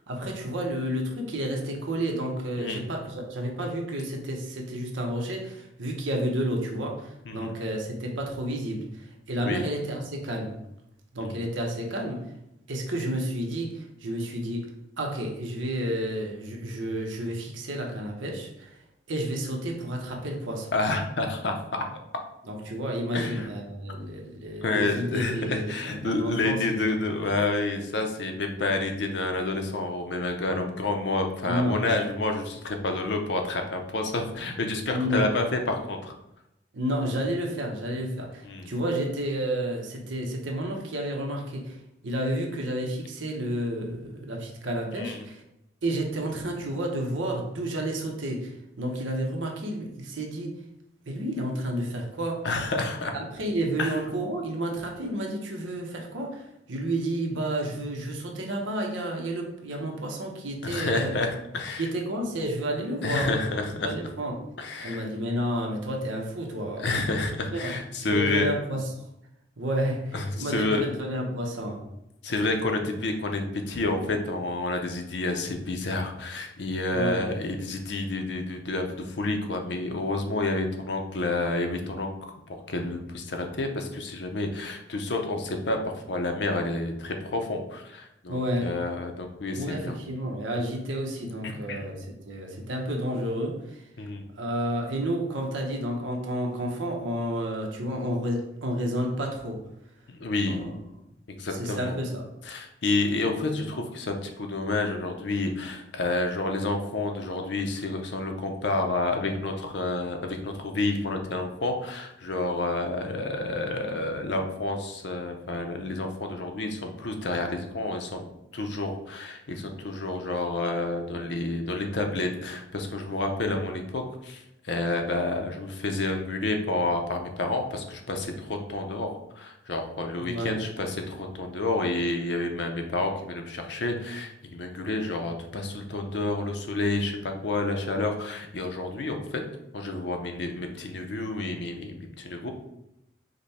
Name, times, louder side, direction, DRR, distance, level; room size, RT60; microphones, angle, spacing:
voice 1, 0.1-10.6 11.1-12.2 12.7-14.7 15.0-18.7 19.1-20.7 22.5-26.8 31.4-32.0 34.9-35.3 36.7-41.8 42.0-45.4 45.8-50.6 51.1-52.4 53.1-61.2 61.8-63.3 63.8-64.4 64.8-66.9 67.5-68.8 69.6-71.8 76.9-77.2 88.3-88.7 89.5-92.0 92.3-93.8 94.4-99.6 100.4-100.8 101.5-102.3 130.2-130.6, right 1 dB, 85° right, 1 dB, 0.9 m, -31 dB
voice 2, 20.7-21.9 23.1-23.5 24.6-36.1 38.4-38.7 45.0-45.3 52.4-53.1 53.8-53.9 60.6-61.8 63.0-63.9 64.6-65.1 66.8-68.5 70.1-70.8 72.2-90.0 91.4-91.9 94.0-94.2 100.1-100.6 101.3-102.0 102.5-118.2 118.5-139.4 139.7-142.5, left 2 dB, 65° left, 4 dB, 0.6 m, -29 dB
5.2 x 2.2 x 4.1 m, 0.85 s
head